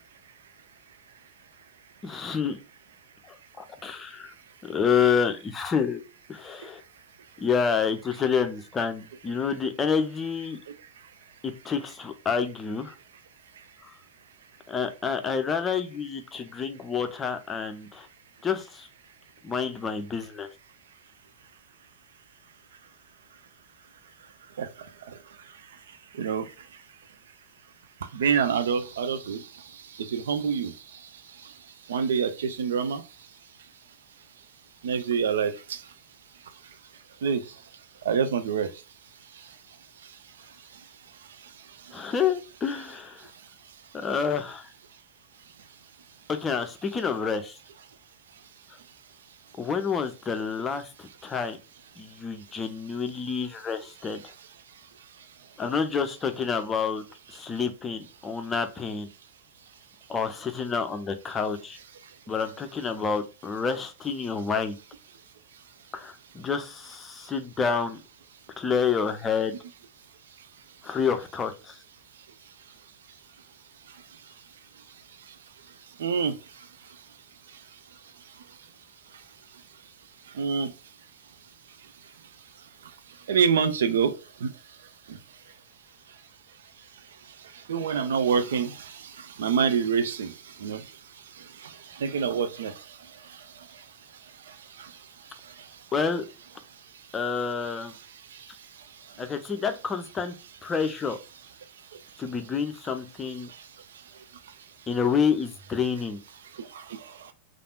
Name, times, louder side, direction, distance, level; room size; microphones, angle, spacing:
voice 1, 2.0-2.6 3.6-4.3 4.7-6.0 6.3-6.8 7.4-10.6 11.4-12.9 13.9-14.0 14.7-18.1 18.4-18.9 19.4-20.5 41.9-43.3 43.9-44.7 46.3-47.6 49.6-51.6 52.0-54.2 55.6-57.0 57.3-59.1 60.1-61.8 62.3-64.8 65.9-68.0 68.6-69.6 70.8-71.8 95.9-96.2 97.1-97.9 99.2-100.3 100.6-101.2 102.2-103.5 104.9-106.2, left 6 dB, 20° left, 0.5 m, -28 dB
voice 2, 28.1-29.4 30.1-30.7 31.9-33.0 34.8-35.5 37.2-37.4 38.1-38.7 76.0-76.3 80.4-80.7 83.3-84.1 84.4-84.5 87.7-88.7 89.4-90.3 90.6-90.8 92.0-92.7, right 6 dB, 65° right, 0.3 m, -25 dB
3.3 x 2.4 x 2.2 m
figure-of-eight pair, 90°, 0 cm